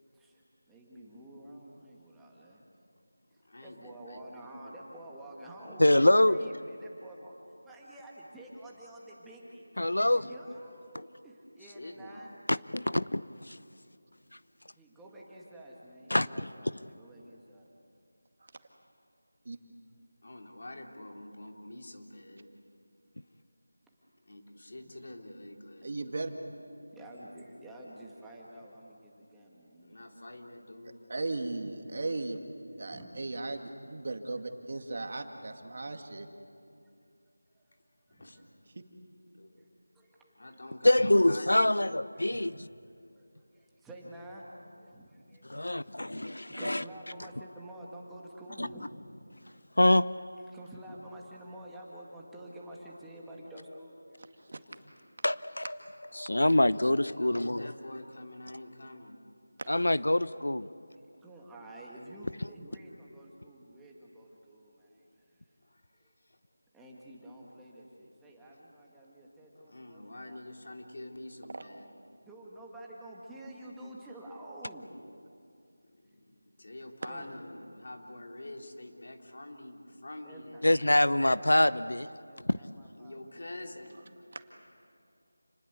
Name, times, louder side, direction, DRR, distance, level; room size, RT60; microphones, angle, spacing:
voice 1, 0.1-2.6 3.3-7.3 7.6-9.7 10.1-12.4 14.8-17.7 24.7-24.9 26.9-29.9 32.9-33.2 35.6-35.9 37.6-37.8 38.1-38.5 39.6-39.7 39.9-40.6 42.2-42.5 42.8-44.5 44.8-45.7 46.5-48.9 49.5-49.6 50.5-54.0 60.9-65.1 66.7-70.4 72.3-74.9 77.1-77.3 80.2-80.7 80.9-81.9 82.3-83.2 83.5-83.6, right 1 dB, 5° right, -4 dB, 2.0 m, -49 dB
voice 2, 3.4-4.2 4.6-4.7 5.6-5.8 11.6-12.4 20.2-22.5 24.2-26.5 27.1-27.3 29.8-31.1 38.1-38.4 39.3-39.7 40.4-41.8 57.0-59.6 65.6-65.8 66.2-66.4 69.5-71.9 75.8-80.7 83.0-84.3, left 1 dB, 55° left, 2 dB, 3.4 m, -47 dB
voice 3, 5.8-6.4 9.8-10.3 10.9-11.1 12.5-13.6 16.1-16.5 40.8-42.5 45.5-46.8 48.6-48.7 49.8-50.1 55.2-55.8 56.1-57.7 59.7-60.7 80.6-82.1 82.5-82.6, left 1 dB, 90° left, 16 dB, 0.8 m, -25 dB
voice 4, 25.8-26.3 31.1-32.4 32.8-36.3 54.5-54.6 84.3-84.4, right 2 dB, 45° right, 5 dB, 2.1 m, -36 dB
29.0 x 20.5 x 8.3 m, 2.4 s
figure-of-eight pair, 170°, 0 cm